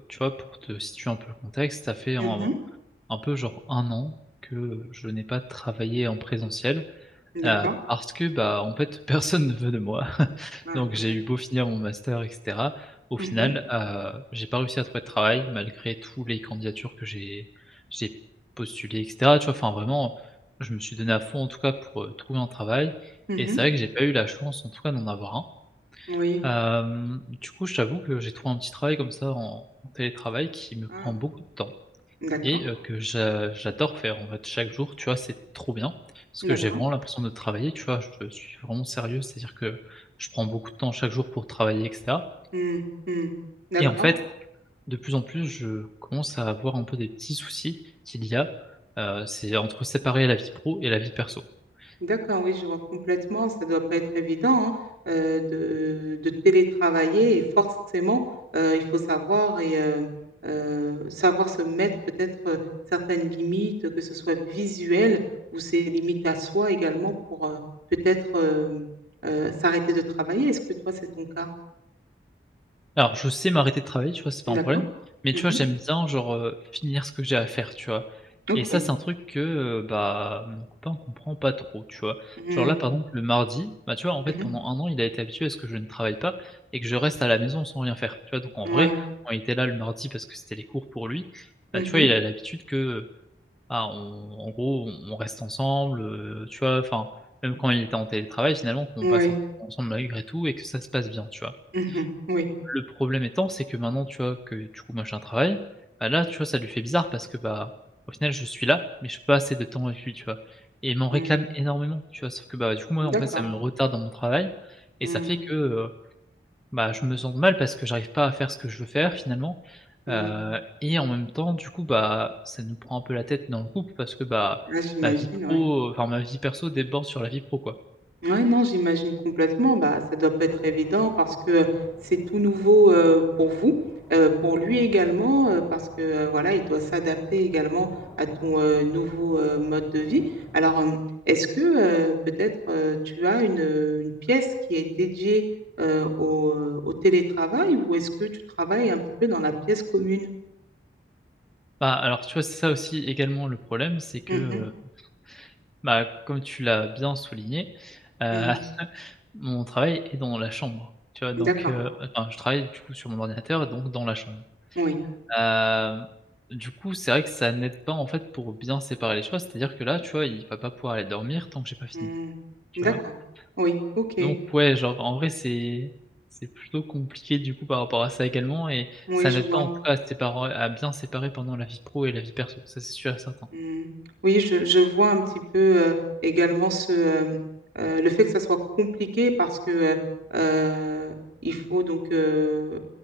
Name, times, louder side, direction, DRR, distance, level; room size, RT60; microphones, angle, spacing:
voice 1, 0.1-2.5 3.1-4.1 4.5-6.8 7.4-18.1 18.6-20.1 20.6-25.4 26.0-29.6 29.9-31.3 31.6-31.7 32.4-35.3 35.5-42.2 43.8-44.2 44.9-47.7 48.1-48.5 49.0-51.4 51.8-51.9 73.0-74.9 75.2-76.5 76.8-78.0 78.5-81.0 81.2-88.9 89.2-90.6 90.9-91.5 91.7-93.0 93.7-97.1 97.4-99.2 99.8-101.5 102.7-105.6 106.0-107.7 108.1-115.9 116.7-124.6 125.0-127.7 151.8-154.7 155.3-155.5 155.8-160.9 161.1-164.4 165.3-166.1 166.5-172.1 172.8-173.0 174.2-175.9 176.6-183.3, equal, ahead, 7 dB, 1.0 m, -27 dB
voice 2, 2.2-2.5 7.3-7.7 10.7-10.8 13.2-13.5 23.3-23.6 26.1-26.4 30.9-31.1 32.2-32.4 36.4-36.8 42.5-43.3 43.7-44.1 52.0-54.7 55.1-57.7 57.9-58.2 58.5-60.1 60.4-61.9 62.2-62.6 62.9-65.2 65.5-67.6 68.0-68.9 69.2-70.6 70.9-71.5 74.5-74.6 75.3-75.6 78.5-78.8 82.4-82.7 84.3-84.5 88.6-88.9 91.7-92.1 99.0-99.3 101.7-102.5 111.1-111.4 113.0-113.5 115.0-115.3 120.1-120.3 124.7-125.6 128.2-131.7 132.3-133.8 134.1-137.9 138.2-140.2 140.5-141.0 141.3-145.4 145.8-148.3 148.6-150.3 154.3-154.6 158.3-158.5 161.4-161.7 164.8-165.0 171.9-172.3 172.8-173.1 173.6-174.3 179.1-179.7 183.5-183.9 184.2-185.2 185.5-185.9 186.2-187.4 187.7-190.0 190.3-191.1 191.4-192.8, right 1 dB, 60° right, 0 dB, 4.2 m, -23 dB
sound 1, 130.5-140.9, left 1 dB, 20° left, 7.1 m, -47 dB
23.0 x 17.5 x 8.4 m, 0.86 s
head